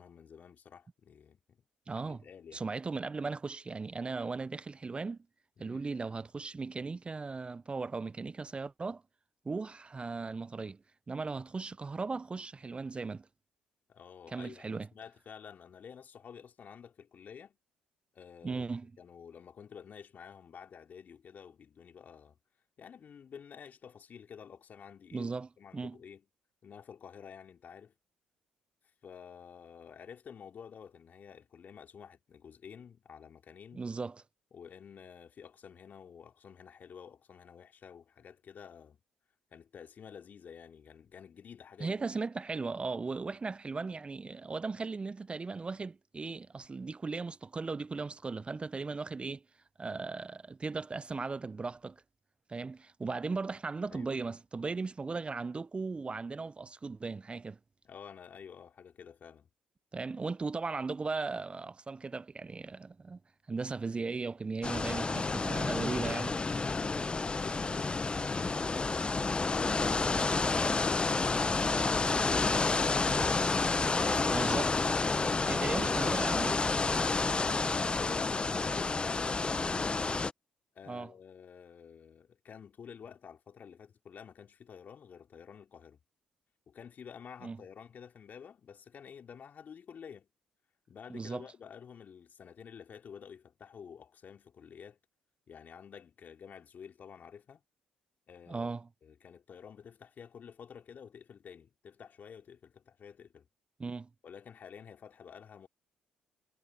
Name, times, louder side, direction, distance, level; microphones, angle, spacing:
voice 1, 0.0-1.6 2.0-2.7 5.6-5.9 13.9-17.6 18.1-18.7 19.0-22.4 22.8-26.2 26.6-27.9 29.0-33.8 34.5-39.0 39.5-42.0 53.9-54.3 57.8-59.5 65.6-73.3 73.6-74.9 77.7-79.9 80.7-86.0 86.7-90.3 90.9-95.0 95.5-97.6 98.3-98.7 99.0-103.5 104.2-105.7, left 7 dB, 50° left, 2.9 m, -50 dB
voice 2, 1.9-2.2 2.5-5.2 5.6-9.0 9.4-10.8 11.1-13.3 14.3-14.9 18.4-18.9 25.1-26.0 33.7-34.2 41.8-49.4 49.8-52.0 52.5-57.6 59.9-63.2 63.5-66.3 74.3-74.7 75.5-76.6 80.9-81.1 87.4-87.6 91.1-91.5 98.5-98.9 103.8-104.1, right 4 dB, 30° right, 0.7 m, -37 dB
sound 1, 64.6-80.3, left 3 dB, 30° left, 0.9 m, -30 dB
hypercardioid pair, 50°, 4 cm